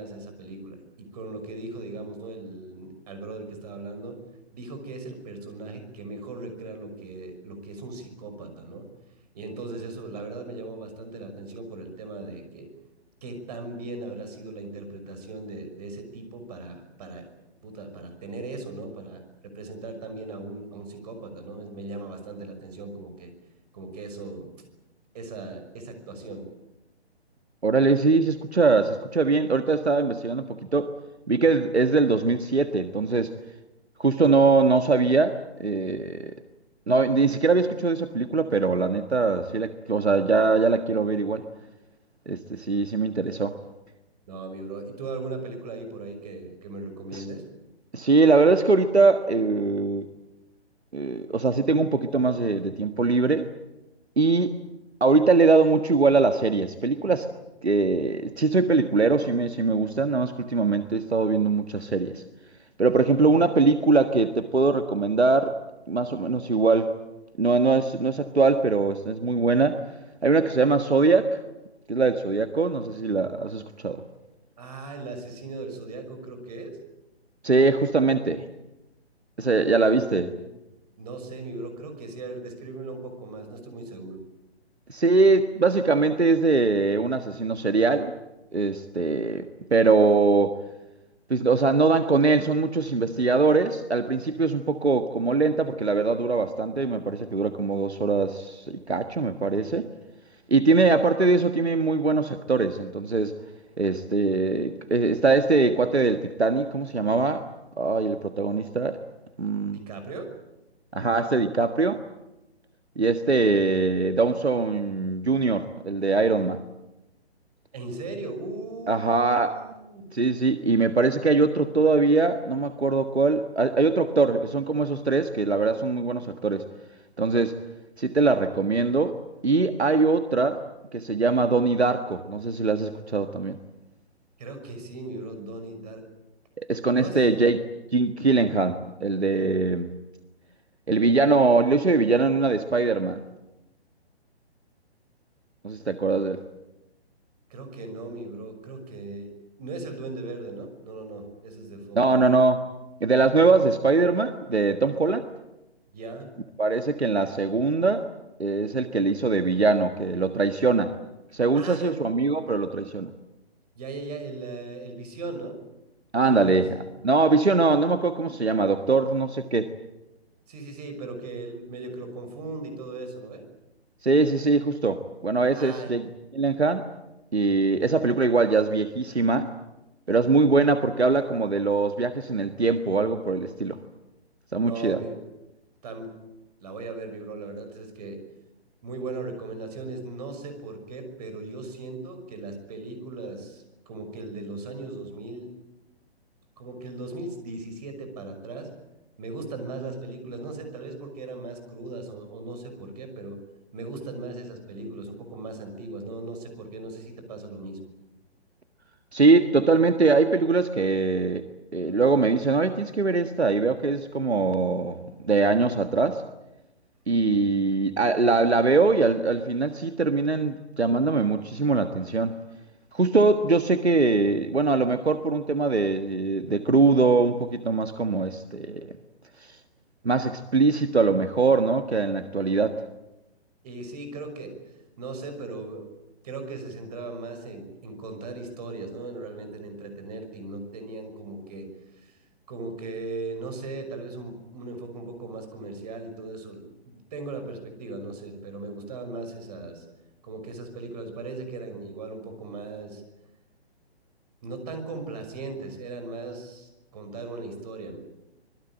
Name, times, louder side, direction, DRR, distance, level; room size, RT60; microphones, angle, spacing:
voice 1, 0.0-4.2 4.5-8.9 9.3-12.7 13.2-17.3 17.6-23.3 23.7-24.5 25.1-26.5 44.3-47.4 74.6-76.8 79.5-80.4 81.0-84.2 109.7-110.3 117.7-120.1 134.4-136.1 136.9-137.2 147.5-149.3 149.6-152.4 155.9-156.3 161.5-162.0 163.8-165.6 166.2-166.8 170.5-173.4 175.5-176.1 184.6-185.2 185.8-186.1 186.6-188.2 188.8-195.5 196.6-198.7 199.2-203.4 203.7-207.8 233.6-234.6 235.0-235.9 236.2-241.7 241.9-242.2 242.5-249.8 250.2-253.0 254.4-258.0, right 3 dB, 35° right, 7 dB, 5.9 m, -38 dB
voice 2, 27.6-30.9 31.3-33.3 34.0-36.3 36.9-41.4 42.3-43.5 47.1-47.2 47.9-50.1 50.9-53.5 54.2-54.5 55.0-57.3 57.6-62.2 62.8-65.5 65.9-66.9 67.4-69.8 70.2-71.4 71.9-74.0 77.4-78.4 79.4-80.3 84.9-88.1 88.5-90.5 91.3-99.9 100.5-103.3 103.8-107.4 107.8-109.0 109.4-109.8 110.9-112.0 113.0-116.6 118.9-119.6 120.1-126.6 127.2-127.5 128.0-129.1 129.4-130.6 130.9-133.6 136.6-137.6 137.9-139.9 140.9-143.2 145.6-146.4 151.9-152.6 153.0-155.3 156.6-158.0 158.4-160.9 161.3-163.1 166.1-169.7 174.0-176.0 176.3-176.9 177.3-179.5 180.1-183.8 184.5-185.0 209.1-211.4 211.7-215.0 215.3-216.2 217.1-222.3 222.9-228.9 229.4-229.6 230.0-232.8, right 3 dB, 75° right, 9 dB, 1.6 m, -22 dB
26.0 x 20.5 x 9.0 m, 0.96 s
figure-of-eight pair, 135°, 33 cm